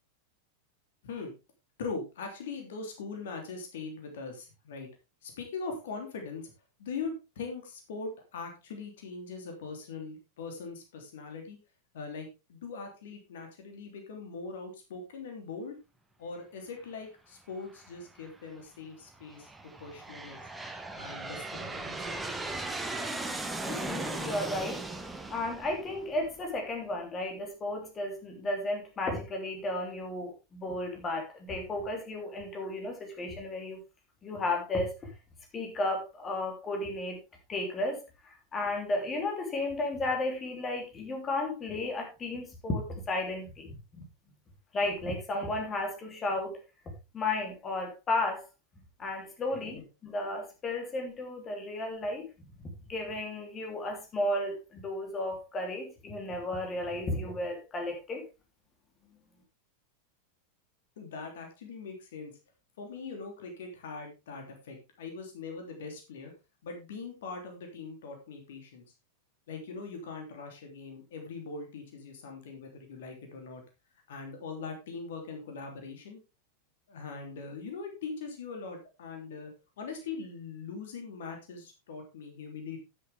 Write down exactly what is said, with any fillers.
Hmm, true. Actually, those school matches stayed with us, right? Speaking of confidence, do you think sport actually changes a personal person's personality? Uh, like, do athletes naturally become more outspoken and bold, or is it like sports just give them a safe space to push limits and respect others? You're right. And I think it's the second one, right? The sports does doesn't magically turn you bold, but they focus you into, you know, situation where you you have this speak up, uh, coordinate, take risk. And uh, you know, at the same time that I feel like you can't play a team sport silently, right? Like someone has to shout mine or pass, and slowly the spills into the real life, giving you a small dose of courage you never realized you were collecting. That actually makes sense. For me, you know, cricket had that effect. I was never the best player, but being part of the team taught me patience. Like, you know, you can't rush a game. Every ball teaches you something, whether you like it or not. And all that teamwork and collaboration. And, uh, you know, it teaches you a lot. And uh, honestly, losing matches taught me humility.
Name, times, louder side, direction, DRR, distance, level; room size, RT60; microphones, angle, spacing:
voice 1, 1.8-4.9 5.2-6.5 6.8-11.6 11.9-15.7 16.2-20.4 20.9-22.2 49.5-49.8 61.0-62.3 62.8-66.3 66.6-68.8 69.5-73.6 74.1-76.2 76.9-79.5 79.8-82.8, left 4 dB, 60° left, 3 dB, 3.2 m, -41 dB
Aircraft, 17.7-18.3 19.0-26.6, right 2 dB, 10° right, 1.5 m, -38 dB
voice 2, 23.6-24.8 25.3-33.8 34.2-35.1 35.5-37.2 37.5-44.0 44.7-46.6 47.1-48.4 49.0-52.3 52.6-58.2, left 2 dB, 25° left, 2 dB, 3.3 m, -33 dB
10.0 x 9.8 x 3.5 m, 0.27 s
figure-of-eight pair, 90°, 0 cm